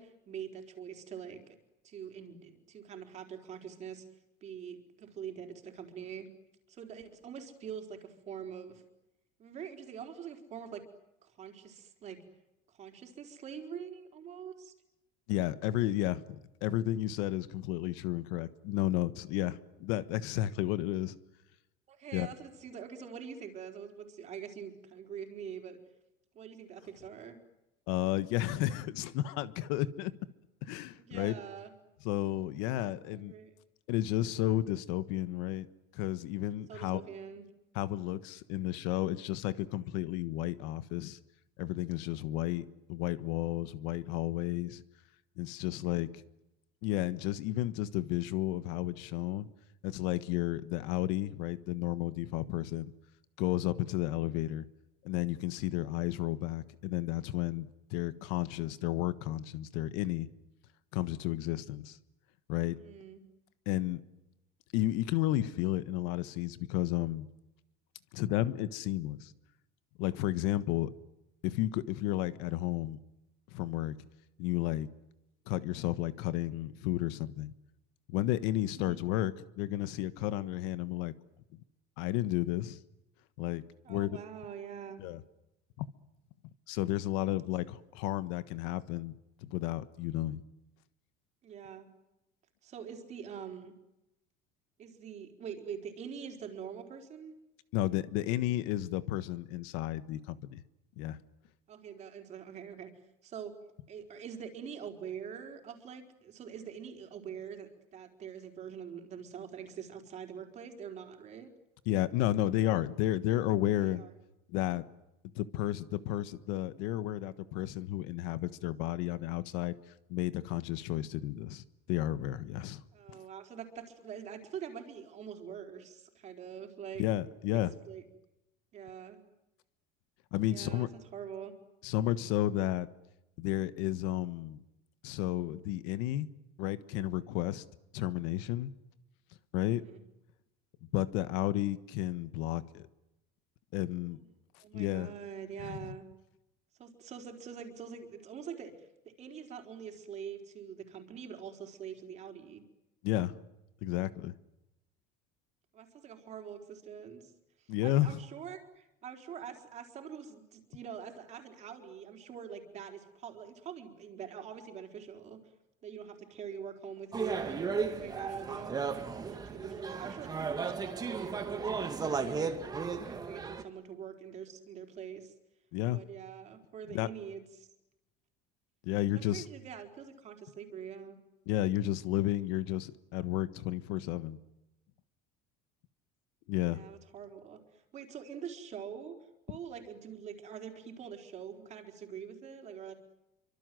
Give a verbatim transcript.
made the choice to like to in to kind of have their consciousness be completely indebted to the company. So it almost feels like a form of very interesting. It almost feels like a form of like conscious like consciousness slavery almost. Yeah, every yeah, everything you said is completely true and correct. No notes. Yeah, that that's exactly what it is. Okay, Yeah. that's what it seems like. Okay, so what do you think then? So what's I guess you kind of agree with me, but what do you think the ethics are? Uh, yeah, it's not good, right? Yeah, So yeah, I and agree. it is just so dystopian, right? Because even So how dystopian. how it looks in the show, it's just like a completely white office. Everything is just white, white walls, white hallways. It's just like, yeah, and just even just the visual of how it's shown. It's like you're the Audi, right? The normal default person goes up into the elevator, and then you can see their eyes roll back, and then that's when their conscious, their work conscience, their innie comes into existence, right? Mm. And you you can really feel it in a lot of scenes because um to them it's seamless. Like for example, if you go- if you're like at home from work and you like cut yourself like cutting food or something, when the innie starts work, they're gonna see a cut on their hand and be like, I didn't do this. Like Oh where the, wow, yeah. yeah. So there's a lot of like harm that can happen without you knowing. Yeah. So is the um is the wait, wait, the innie is the normal person? No, the the innie is the person inside the company. Yeah. Okay, the it's the, okay, okay. So i- is the innie aware of like so is the innie aware that that there is a version of them- themselves that exists outside the workplace? They're not, right? Yeah, no, no, they are. They're they're They aware are. that the person the person the they're aware that the person who inhabits their body on the outside made the conscious choice to do this. They are aware, yes. Oh wow. So that that's that- I feel that might be almost worse, kind of like Yeah, yeah. it's like yeah. I mean, Yeah, that somewhere sounds horrible. so much so that there is um so the any right can request termination, right? Hmm. But the Audi can block it. And Oh my yeah, God, yeah. So so it's like so it's like so it's like it's almost like the the innie is not only a slave to the company, but also a slave to the Audi. yeah, exactly. That sounds like a horrible existence. I mean, Yeah. I'm sure, I'm sure as as someone who's you know as as an Audi, I'm sure like that is probably like, it's probably be- obviously beneficial that you don't have to carry your work home with you Yeah, you or ready? anything like that at all. Yep. I'm sure like Alright, well, take two, five point one. So like head, head. Inconveniencing someone to work in their in their place, Yeah. but yeah, for the That innie, it's yeah, you're that's very just interesting. Yeah, it feels like conscious slavery. Yeah. yeah, you're just living, you're just at work twenty-four seven. Yeah. Yeah, that's horrible. Wait, so in the show, oh, like, do like, are there people on the show who kind of disagree with it? Like, are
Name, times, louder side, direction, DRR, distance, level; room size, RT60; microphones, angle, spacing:
voice 1, 0.0-1.6 1.8-4.0 4.4-6.3 6.7-8.8 9.4-10.8 11.2-12.2 12.7-14.7 21.9-25.8 26.3-27.4 31.0-31.7 32.7-32.9 33.2-33.5 36.7-37.5 38.6-38.8 62.8-63.2 78.7-79.0 83.8-85.0 91.4-91.9 92.6-93.7 94.8-97.3 101.7-102.9 103.2-103.5 103.9-111.5 113.8-114.1 122.9-127.0 127.9-128.0 128.7-129.2 130.5-131.5 139.8-140.0 144.1-144.2 144.6-146.0 146.8-152.6 155.7-157.3 157.6-165.4 165.8-172.6 172.9-175.3 175.9-177.7 179.1-181.2 186.7-187.6 187.9-189.2 189.5-192.9, right 8 dB, 35° right, 5 dB, 4.4 m, -45 dB
voice 2, 15.3-21.2 22.1-22.3 27.9-30.1 30.6-31.3 32.0-33.3 33.9-35.7 35.9-37.0 37.7-41.2 41.6-44.8 45.4-46.1 46.8-49.5 49.8-52.9 53.4-54.7 55.0-60.3 60.9-62.0 62.5-62.8 63.7-64.0 64.7-67.3 68.1-69.3 70.0-70.9 71.4-73.0 73.5-74.0 74.4-74.9 75.5-77.5 78.1-81.1 82.0-82.8 83.4-83.6 83.9-84.1 85.0-85.2 85.8-85.9 86.7-89.1 89.4-90.4 97.7-100.6 101.0-101.2 111.8-114.0 114.5-114.8 115.3-119.7 120.1-122.8 127.0-127.7 130.3-130.9 131.8-132.9 133.4-134.6 135.0-136.3 136.6-137.6 137.9-138.7 139.5-139.8 140.9-142.9 143.7-144.2 144.7-145.1 145.6-145.9 153.0-153.4 153.8-154.3 157.7-158.2 175.7-176.0 176.9-177.1 178.8-179.5 181.5-184.4 186.5-186.8, left 14 dB, 80° left, 14 dB, 1.4 m, -32 dB
sound 1, 167.1-173.6, right 5 dB, 20° right, 2.0 m, -35 dB
28.5 x 25.0 x 7.9 m, 0.91 s
cardioid pair, 160°, 20 cm